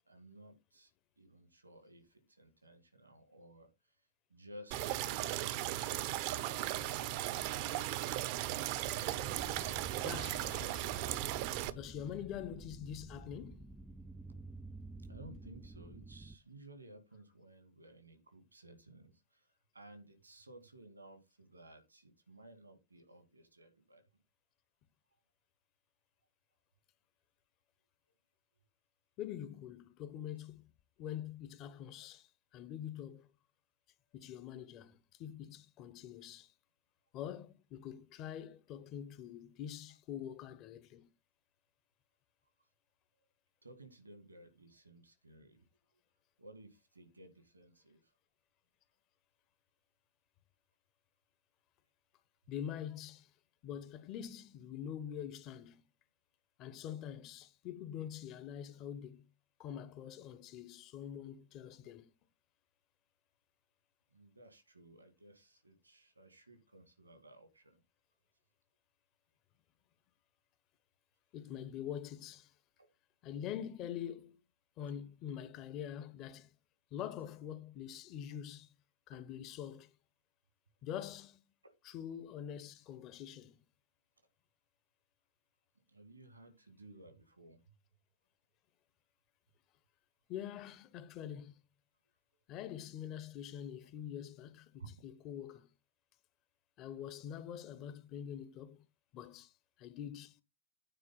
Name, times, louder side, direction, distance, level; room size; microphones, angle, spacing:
voice 1, 0.0-0.9 1.2-4.0 4.3-5.9 15.1-24.2 32.0-32.1 43.2-43.3 43.6-45.6 45.9-46.0 46.4-48.1 61.8-61.9 64.1-67.8 72.8-72.9 79.1-79.2 81.6-81.7 85.9-87.7 94.8-94.9, right 1 dB, 80° right, 2.2 m, -57 dB
sound 1, 4.7-11.7, right 14 dB, 45° right, 0.8 m, -37 dB
sound 2, 9.2-16.4, right 2 dB, 5° right, 0.7 m, -51 dB
voice 2, 10.0-11.0 11.7-13.7 29.2-30.7 31.0-33.3 34.1-36.5 37.1-41.1 52.5-53.3 53.6-55.8 56.6-59.3 59.6-62.1 71.3-72.5 73.2-74.4 74.8-76.5 76.9-78.7 79.1-79.9 80.8-81.4 81.8-83.6 90.3-91.5 92.5-95.7 96.8-98.8 99.1-99.5 99.8-100.4, left 9 dB, 35° left, 1.0 m, -45 dB
9.2 x 4.4 x 5.5 m
figure-of-eight pair, 90°, 0 cm